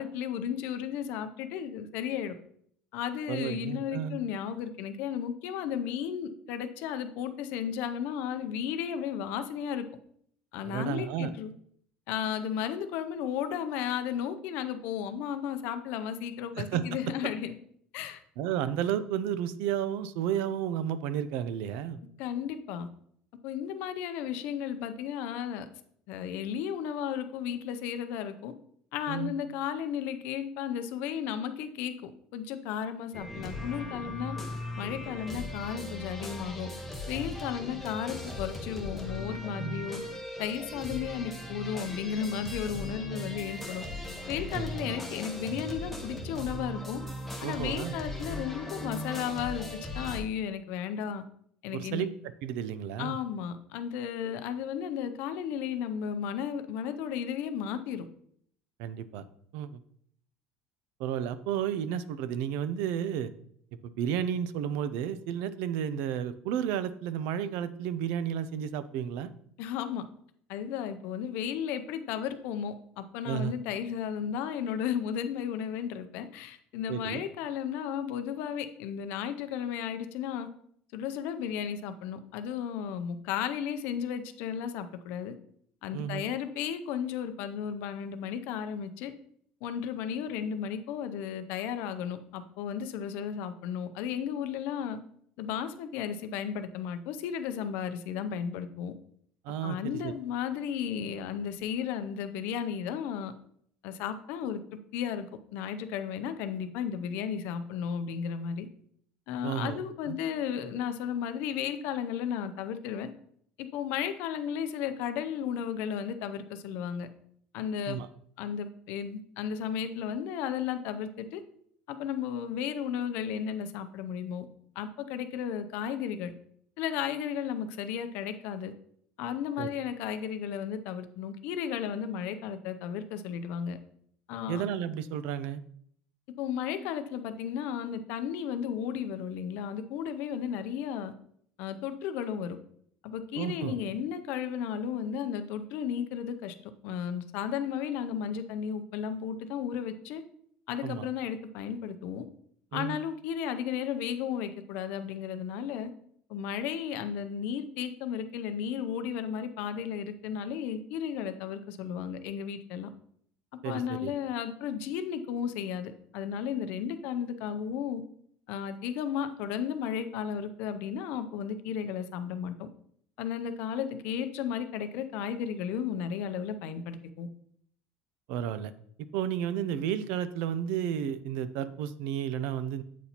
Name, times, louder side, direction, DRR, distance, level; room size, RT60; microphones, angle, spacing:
voice 1, 0.0-2.3 2.9-9.8 10.5-11.5 12.1-17.5 17.9-18.2 22.2-22.9 23.4-25.7 26.1-28.5 28.9-34.4 34.8-36.7 37.1-40.0 40.4-43.8 44.3-47.0 47.4-49.7 49.9-51.2 51.6-52.1 53.0-58.0 69.6-70.0 70.5-80.5 80.9-85.3 85.8-89.1 89.6-95.0 95.4-98.9 99.6-103.3 103.8-104.6 104.9-108.7 109.3-113.1 113.6-117.1 117.5-118.0 118.4-121.4 121.9-124.5 124.8-126.3 126.8-128.7 129.2-133.8 134.3-134.6 136.4-141.1 141.6-142.6 143.0-146.5 146.8-150.2 150.7-152.2 152.7-155.9 156.3-162.9 163.6-168.0 168.5-172.7 173.2-177.3, left 8 dB, 65° left, 9 dB, 0.5 m, -34 dB
voice 2, 3.3-4.2 10.6-11.3 16.6-16.8 17.2-17.3 18.4-22.0 29.1-29.3 39.6-39.9 44.5-44.7 47.4-48.0 51.7-52.1 52.4-53.2 54.2-54.4 58.8-59.2 59.5-59.8 61.0-63.3 63.8-69.3 73.2-73.5 76.9-77.2 85.9-86.2 99.4-100.1 109.4-109.8 110.1-110.2 117.9-118.1 129.6-129.7 134.5-135.6 143.4-143.8 150.8-151.1 152.7-153.0 163.6-164.1 178.3-178.7 179.1-182.8, right 9 dB, 70° right, 14 dB, 0.4 m, -32 dB
sound 1, 33.1-50.2, left 1 dB, 5° left, 0.7 m, -38 dB
8.2 x 4.0 x 2.9 m, 0.65 s
cardioid pair, 160°, 4 cm